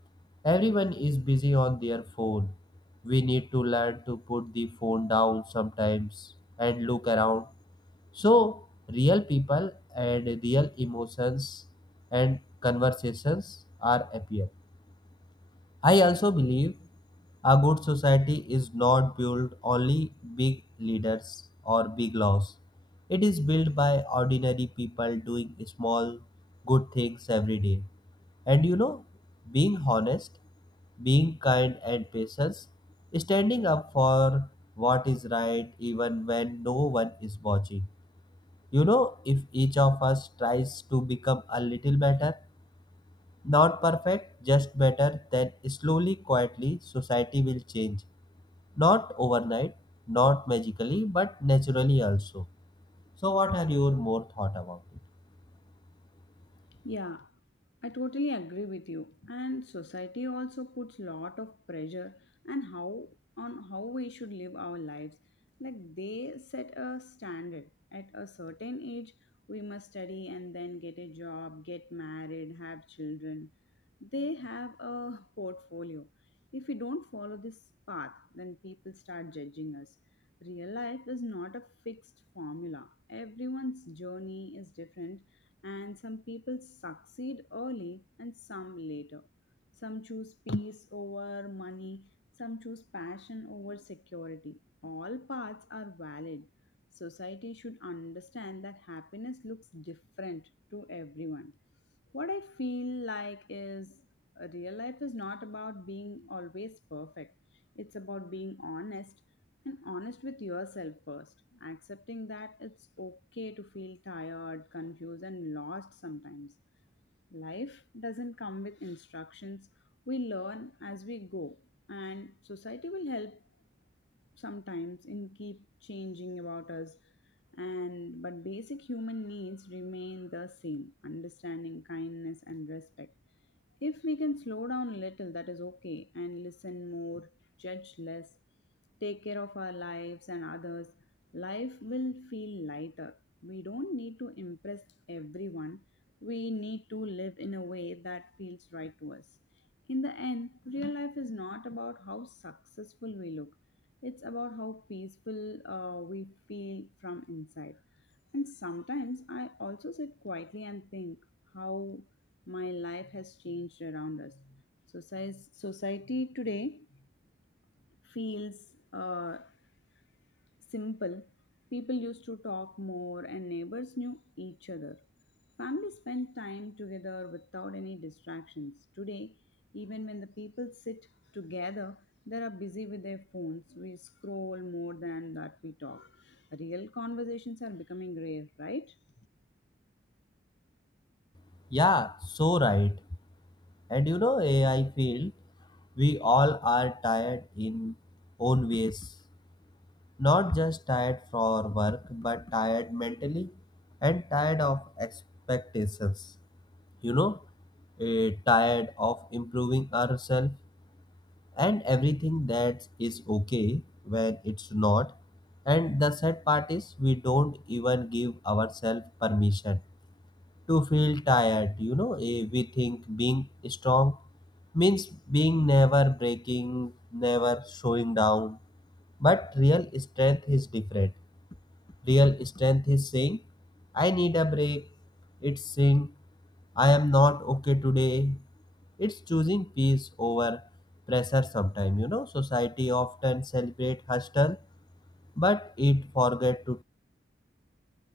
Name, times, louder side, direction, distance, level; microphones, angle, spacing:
voice 1, 0.4-2.5 3.0-6.3 6.6-7.5 8.1-11.6 12.1-14.5 15.8-16.8 17.4-22.5 23.1-26.2 26.6-27.9 28.5-29.0 29.5-30.3 31.0-32.6 33.1-34.5 34.8-37.9 38.7-42.4 43.4-48.0 48.8-49.7 50.1-52.4 53.2-54.8 191.7-193.0 193.9-195.3 196.0-197.9 198.4-199.1 200.2-203.5 204.0-205.2 205.5-206.3 207.0-207.4 208.0-210.6 211.6-215.1 215.7-219.8 220.7-224.2 224.7-228.6 229.2-231.1 232.0-233.4 233.9-234.9 235.4-236.1 236.8-238.4 239.0-240.6 241.1-244.6 245.4-246.8, left 1 dB, 25° left, 0.8 m, -26 dB
voice 2, 56.8-57.3 57.8-65.2 65.6-69.1 69.5-73.5 74.0-76.1 76.5-80.0 80.4-89.3 89.8-92.1 92.4-96.5 97.0-101.5 102.1-104.0 104.4-107.3 107.8-109.2 109.7-116.6 117.3-119.7 120.1-121.6 121.9-123.4 124.4-127.1 127.5-133.1 133.8-137.3 137.6-138.3 139.0-140.9 141.3-145.8 146.2-149.3 149.9-153.5 154.0-157.8 158.3-161.2 161.5-162.1 162.5-164.6 164.9-166.9 168.0-168.7 168.9-169.6 170.7-171.3 171.7-175.0 175.6-179.4 179.7-189.0, left 2 dB, 90° left, 1.8 m, -39 dB
head